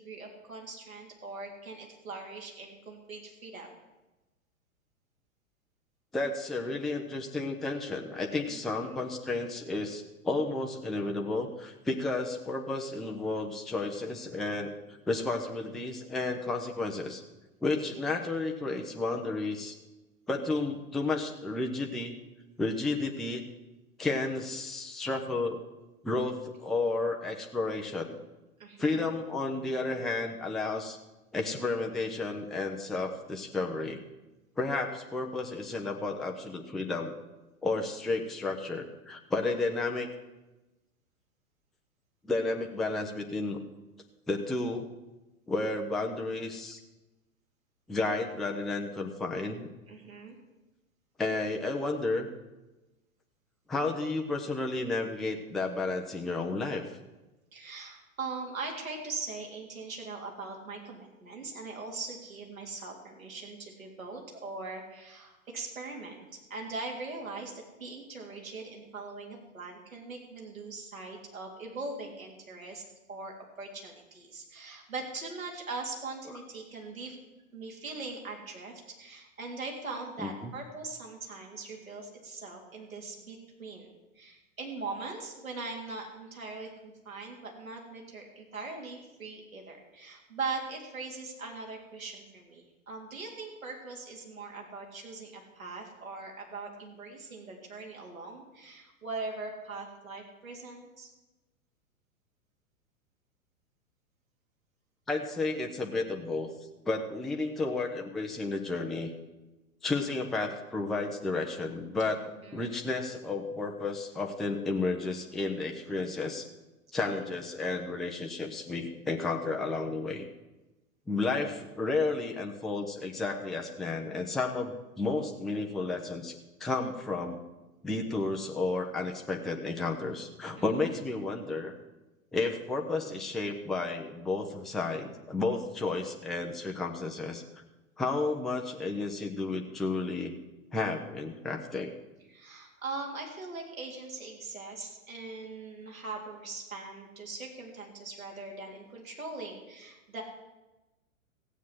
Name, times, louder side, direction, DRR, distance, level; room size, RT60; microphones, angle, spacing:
voice 1, 0.0-3.7 8.5-8.9 18.1-18.2 28.6-29.1 49.9-50.4 57.5-77.2 77.5-101.1 112.2-112.7 117.1-117.2 130.6-130.9 142.3-150.2, right 3 dB, 75° right, 0 dB, 3.6 m, -41 dB
voice 2, 6.1-17.2 17.6-19.8 20.3-22.2 22.6-23.4 24.0-25.6 26.0-28.2 28.8-31.0 31.3-34.0 34.6-37.1 37.6-40.1 42.2-43.6 44.3-44.9 45.5-46.8 47.9-49.7 51.2-52.3 53.7-56.8 80.2-80.5 105.1-106.5 106.9-109.1 109.8-112.2 112.5-116.5 116.9-120.2 121.1-127.4 127.8-131.7 132.3-137.6 138.0-140.3 140.7-141.9, left 3 dB, ahead, 1 dB, 0.4 m, -32 dB
15.5 x 8.2 x 7.5 m, 1.0 s
figure-of-eight pair, 105°, 41 cm